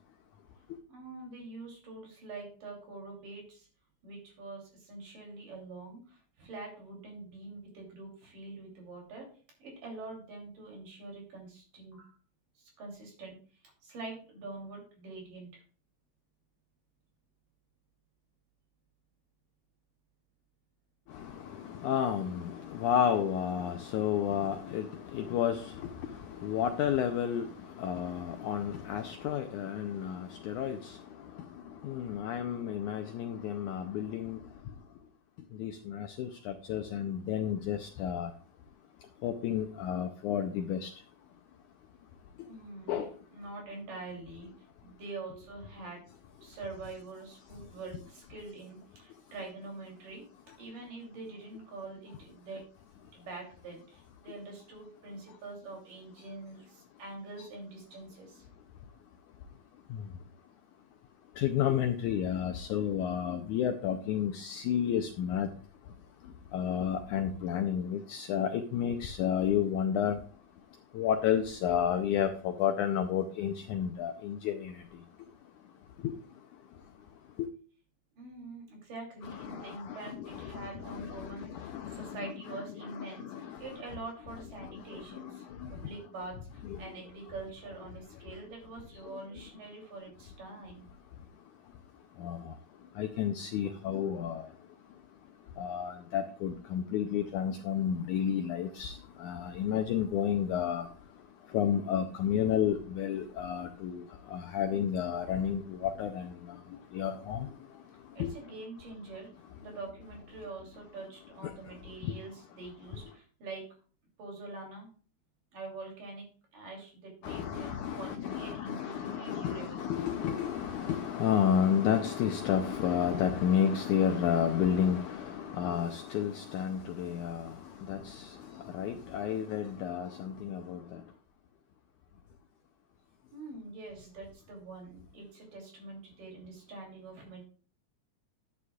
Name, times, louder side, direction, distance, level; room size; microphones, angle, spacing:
voice 1, 0.9-3.6 4.0-4.6 4.9-6.0 6.4-9.3 9.6-12.1 12.8-13.4 13.9-15.5 42.5-43.0 43.3-44.5 44.8-46.0 46.4-50.2 50.6-52.6 53.1-53.8 54.2-56.6 57.0-58.3 78.2-83.2 83.6-85.3 85.7-86.4 86.8-90.9 108.2-109.3 109.6-113.6 114.2-114.9 115.5-116.3 116.5-119.8 133.3-137.5, right 3 dB, 60° right, 4.6 m, -45 dB
voice 2, 21.8-24.9 25.1-25.6 26.4-27.5 27.8-30.8 31.8-34.4 35.6-38.3 39.2-40.9 42.9-43.1 61.4-65.5 66.5-70.2 71.0-74.7 76.0-76.1 79.5-80.0 80.5-81.3 81.6-82.2 83.3-83.6 92.2-92.4 93.0-94.5 95.6-100.9 101.5-104.0 104.3-106.3 106.9-107.5 108.2-108.3 112.0-112.1 117.2-127.5 127.9-128.3 128.7-130.8, left 9 dB, 85° left, 1.8 m, -31 dB
11.5 x 9.7 x 2.4 m
omnidirectional pair, 4.3 m